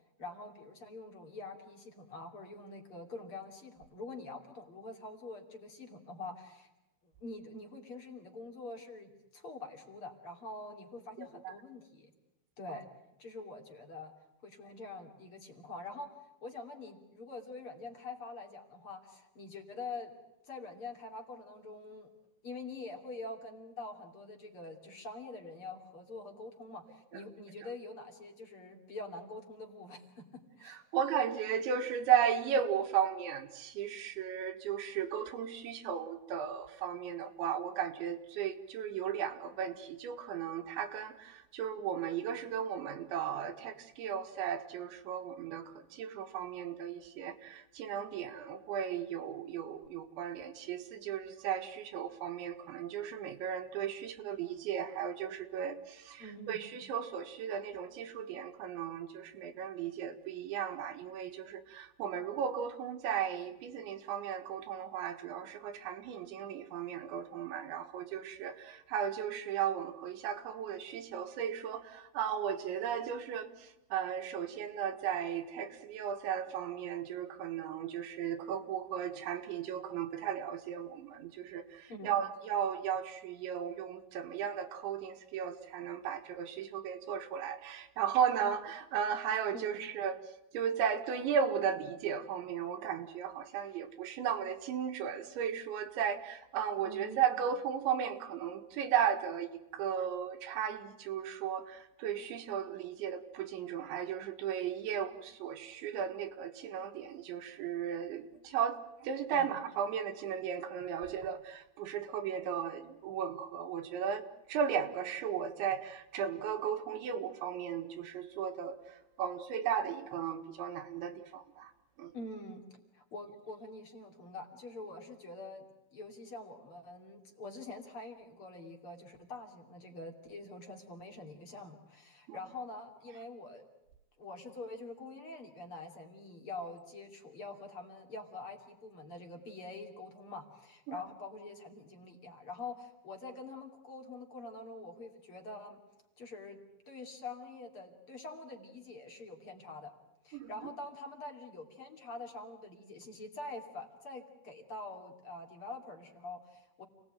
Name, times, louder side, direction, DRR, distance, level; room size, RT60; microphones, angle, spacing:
voice 1, 0.2-6.7 7.0-12.1 12.6-12.9 13.2-14.1 14.4-20.1 20.4-22.1 22.4-30.8 56.2-56.6 81.9-82.1 89.5-89.8 96.8-97.2 109.3-109.5 122.1-122.6 122.9-125.7 125.9-133.6 134.2-145.8 146.2-146.6 146.9-149.9 150.2-156.8, left 2 dB, 35° left, 4 dB, 2.7 m, -45 dB
voice 2, 11.2-11.5 12.7-12.8 27.1-27.2 30.6-121.7 122.0-122.1 132.3-132.4 140.9-141.0 150.3-150.7, right 8 dB, 75° right, 8 dB, 3.7 m, -35 dB
29.5 x 19.0 x 9.2 m, 1.0 s
omnidirectional pair, 5.5 m